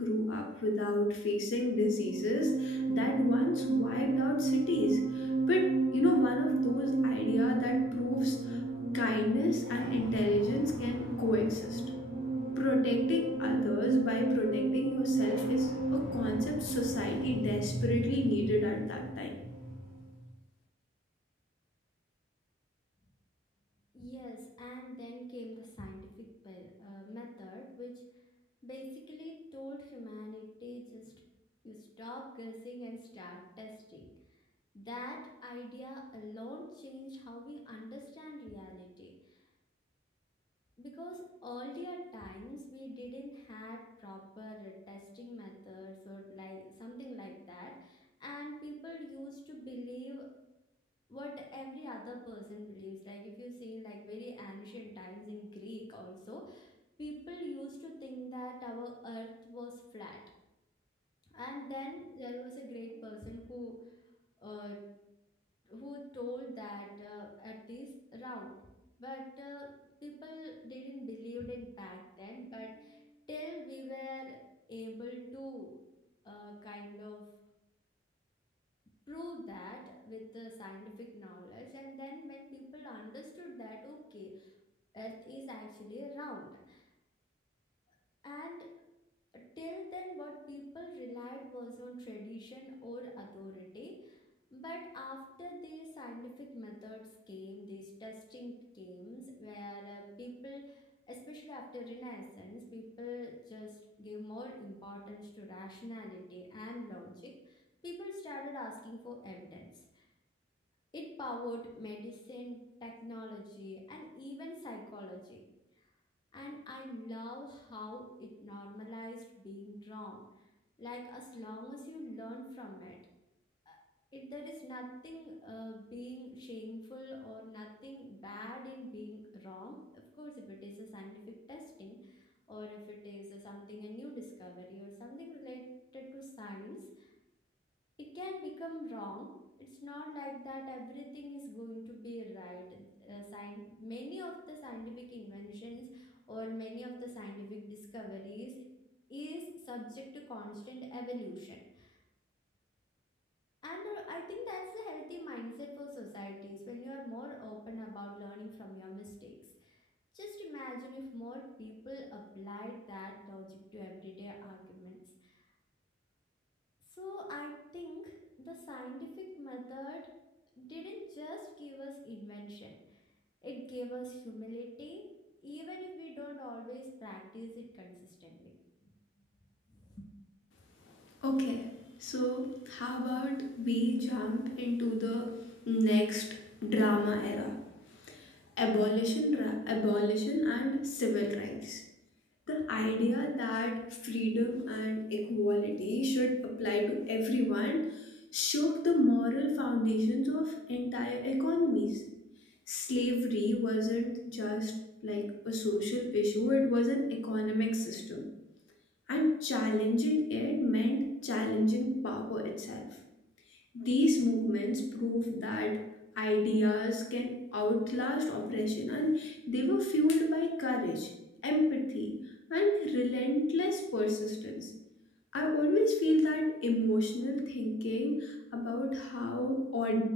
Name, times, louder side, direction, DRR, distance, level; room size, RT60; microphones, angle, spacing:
voice 1, 0.0-5.7 5.9-8.6 8.9-11.8 12.6-19.3 181.2-181.7 182.0-185.4 185.7-186.3 186.6-187.6 187.9-191.8 192.5-202.0 202.7-204.7 205.0-208.3 209.1-212.9 213.7-215.8 216.2-221.1 221.4-222.1 222.5-224.7 225.3-230.0, left 1 dB, 90° left, 3 dB, 0.5 m, -31 dB
sound 1, 1.8-20.2, right 3 dB, 70° right, 0.9 m, -33 dB
voice 2, 23.9-28.0 28.6-31.1 31.6-34.1 34.7-39.4 40.8-50.3 51.1-60.2 61.3-63.9 64.4-64.8 65.6-68.6 69.0-69.7 70.0-74.4 74.7-75.7 76.2-77.2 79.1-84.5 84.9-86.9 88.2-88.7 89.3-94.2 94.5-109.7 109.9-110.1 110.9-115.4 116.3-120.2 120.8-123.0 123.7-123.8 124.1-137.1 138.0-139.3 139.6-148.6 149.1-152.0 153.6-159.3 159.6-159.9 160.1-165.4 166.9-170.1 170.6-173.0 173.4-175.1 175.4-178.5 178.8-178.9 179.7-180.0, left 1 dB, 25° left, 0 dB, 0.4 m, -45 dB
3.2 x 2.1 x 3.4 m, 0.92 s
head